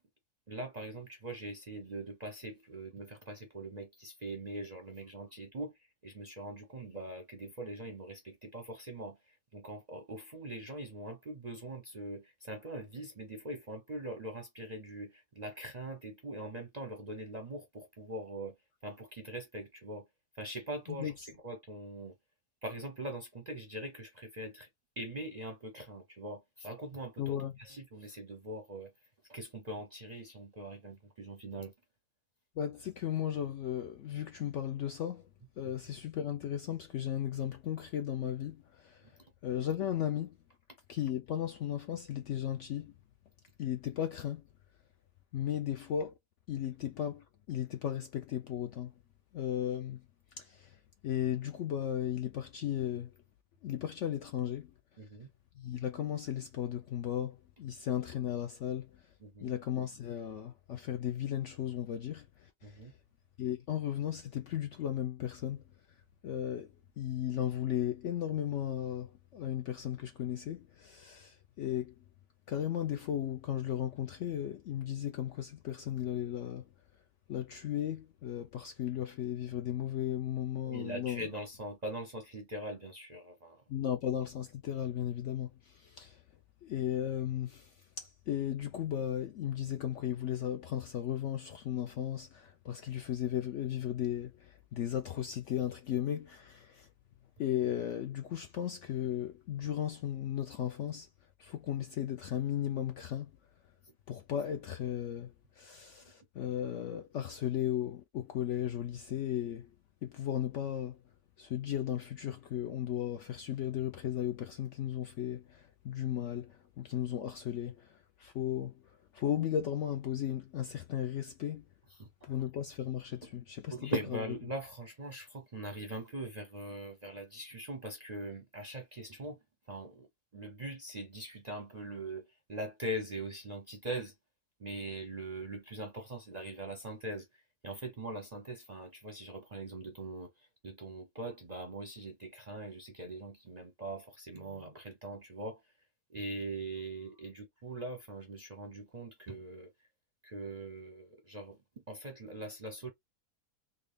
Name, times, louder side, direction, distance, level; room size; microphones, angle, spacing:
voice 1, 0.5-5.7 6.0-18.6 18.8-20.1 20.4-22.1 22.6-24.7 25.0-28.9 29.3-31.7 55.0-55.3 59.2-59.5 62.6-62.9 80.7-83.6 122.0-122.1 123.7-129.4 129.7-130.1 130.3-134.1 134.6-137.3 137.6-140.3 140.6-145.6 146.1-149.7 150.2-152.9, right 1 dB, 40° right, 0.6 m, -42 dB
voice 2, 20.9-21.3 27.2-27.5 32.6-35.3 35.6-39.1 39.4-40.4 40.9-42.9 43.6-44.4 45.3-46.1 46.5-48.9 49.3-50.0 50.4-50.8 51.0-53.1 53.6-54.7 55.6-59.0 59.4-62.8 63.4-65.6 66.2-71.9 72.5-76.6 77.3-81.2 83.7-86.2 86.6-96.9 97.4-101.1 101.4-103.3 104.1-109.7 110.0-111.0 111.4-118.7 119.1-121.6 122.2-124.0, left 10 dB, 70° left, 0.7 m, -35 dB
3.8 x 2.3 x 3.3 m
omnidirectional pair, 1.7 m